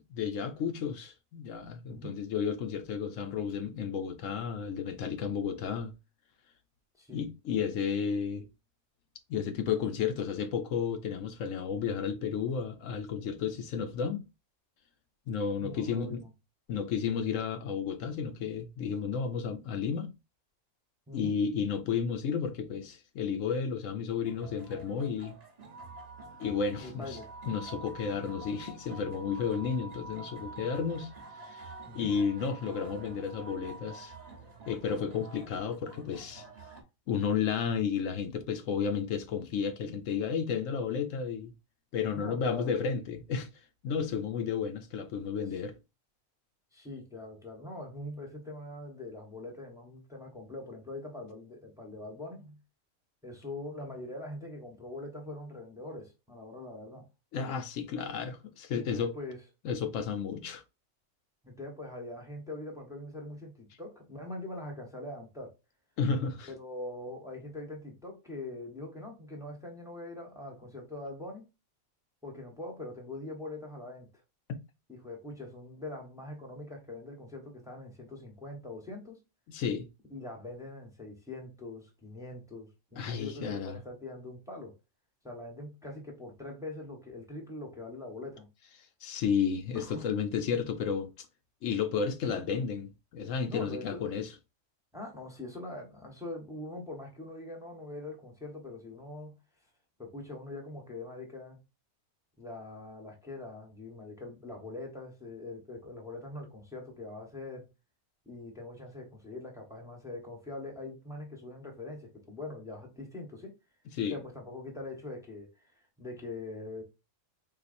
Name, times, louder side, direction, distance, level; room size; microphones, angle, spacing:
voice 1, 0.1-5.9 7.1-8.5 9.3-14.2 15.3-16.2 16.7-20.1 21.1-25.4 26.4-27.2 27.4-31.1 31.5-34.1 34.7-36.5 37.1-41.5 41.9-43.5 43.8-45.8 57.3-59.1 59.6-60.6 66.0-66.5 79.5-79.9 83.0-83.8 89.0-91.3 91.6-94.3 113.9-114.2, left 6 dB, 75° left, 1.0 m, -32 dB
voice 2, 6.9-7.3 15.6-16.3 21.1-21.4 26.8-27.3 31.8-32.1 42.1-42.7 46.7-52.6 53.2-57.1 58.7-59.4 61.4-65.6 66.4-71.5 72.2-74.1 74.9-79.2 80.1-84.8 85.2-88.5 89.7-90.1 93.5-94.2 94.9-99.4 100.0-101.6 102.4-107.7 108.2-113.5 114.1-116.8, left 2 dB, 5° right, 1.0 m, -43 dB
El Petronio Alvarez remate and taxi Cali, 24.2-36.8, right 3 dB, 35° right, 0.8 m, -47 dB
4.1 x 2.7 x 2.5 m
omnidirectional pair, 1.3 m